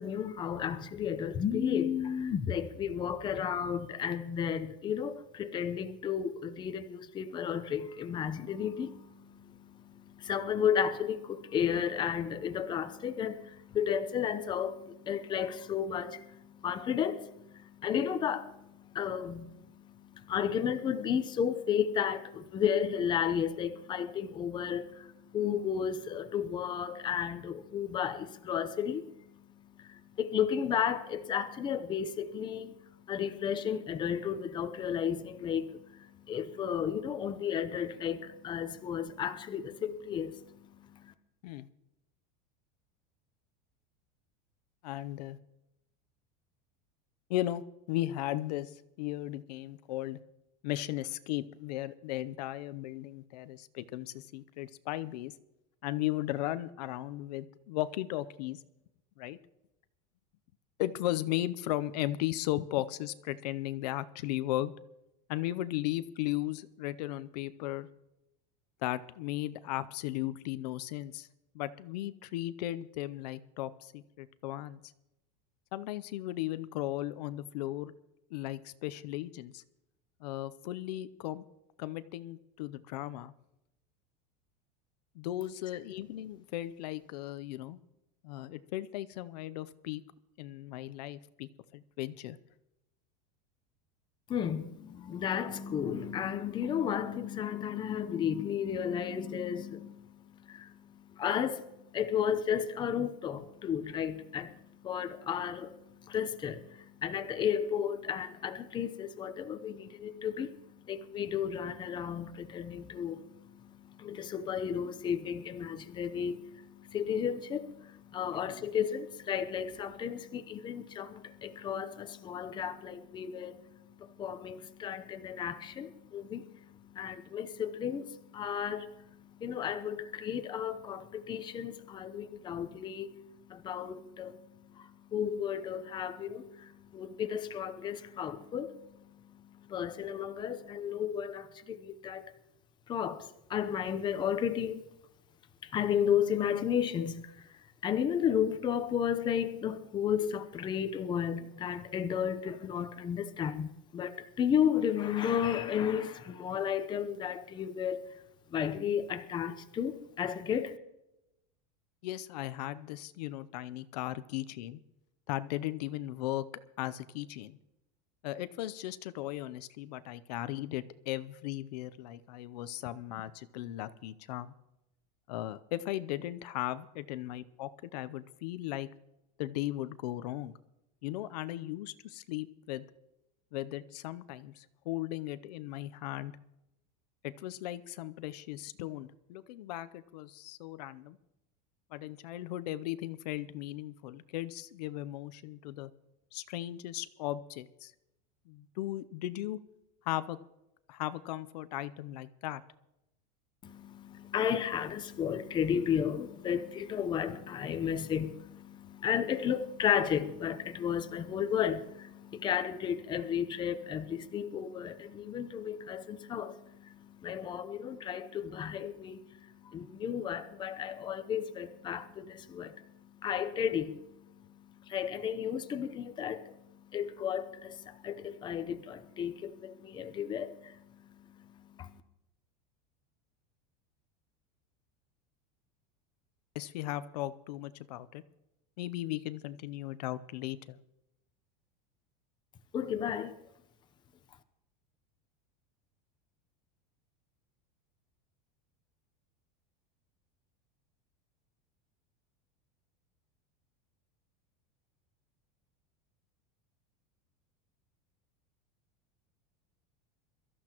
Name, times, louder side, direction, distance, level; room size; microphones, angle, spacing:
voice 1, 0.0-41.1 94.3-142.3 142.9-144.8 145.6-158.1 158.5-160.8 203.6-232.0 242.7-243.4, left 8 dB, 20° left, 0.8 m, -33 dB
voice 2, 44.8-45.4 47.3-47.6 47.9-50.2 50.6-55.3 55.8-58.6 59.2-59.4 60.8-64.7 65.3-67.9 68.8-71.3 71.5-74.8 75.7-77.9 78.3-79.6 80.2-81.4 81.8-83.3 85.1-87.8 88.2-90.0 90.4-92.4 162.0-164.8 165.3-166.5 166.8-167.6 168.2-174.5 175.3-178.9 179.4-180.5 181.0-182.8 183.5-186.3 187.2-191.2 191.9-195.9 196.3-197.9 198.5-199.6 200.0-200.4 200.9-202.6 236.5-238.2 238.8-240.8, left 15 dB, 75° left, 0.6 m, -36 dB
23.0 x 13.5 x 3.0 m
supercardioid pair, 155°, 21 cm